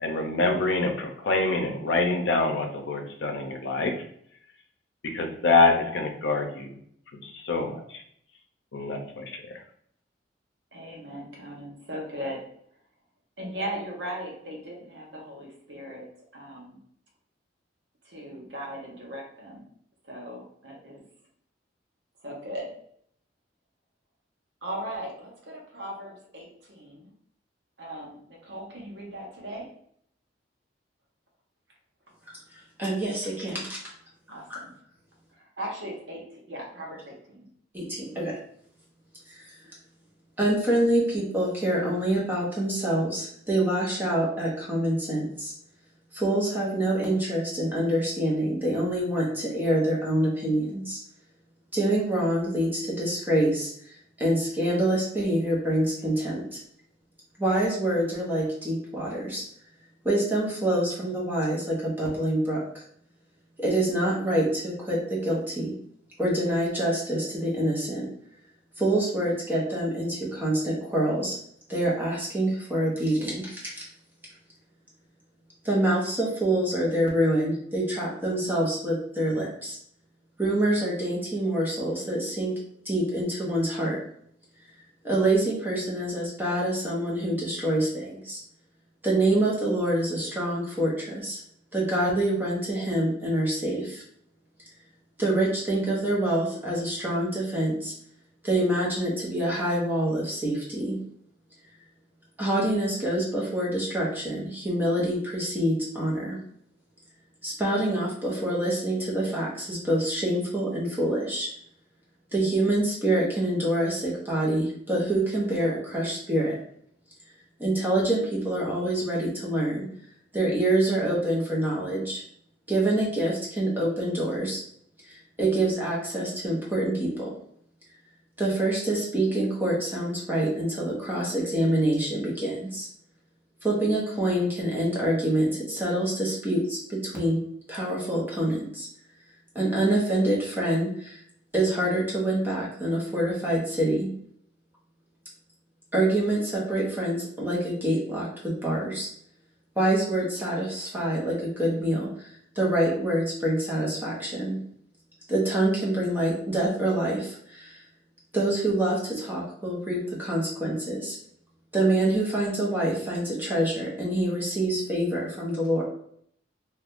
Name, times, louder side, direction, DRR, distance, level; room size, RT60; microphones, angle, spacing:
voice 1, 0.0-3.9 5.1-6.7 7.2-7.8 8.7-9.6, left 3 dB, 80° left, 3 dB, 0.6 m, -25 dB
voice 2, 10.7-12.5 13.4-16.1 16.3-16.8 18.0-19.7 20.0-21.0 22.2-22.7 24.6-27.1 27.8-29.7 34.3-34.7 35.4-37.5, right 1 dB, 70° right, -1 dB, 1.0 m, -38 dB
voice 3, 32.8-33.8 34.5-34.6 37.7-38.3 39.3-39.4 40.4-45.5 46.1-51.0 51.7-53.7 54.2-56.6 57.4-59.4 60.0-62.6 63.6-65.7 66.2-68.1 68.8-71.4 71.7-73.8 75.6-79.8 80.4-82.5 82.8-84.0 85.0-88.4 89.0-91.4 91.7-94.0 95.2-97.9 98.4-101.0 102.4-106.4 107.4-111.5 112.3-116.6 117.6-119.9 120.3-122.2 122.7-124.6 125.1-127.3 128.4-132.9 133.6-137.4 137.7-138.9 139.5-141.2 141.5-144.1 145.9-149.1 149.8-152.3 152.5-154.6 155.3-157.8 158.3-161.2 161.7-165.8, right 1 dB, 10° right, -5 dB, 0.9 m, -26 dB
2.8 x 2.5 x 3.5 m, 0.66 s
head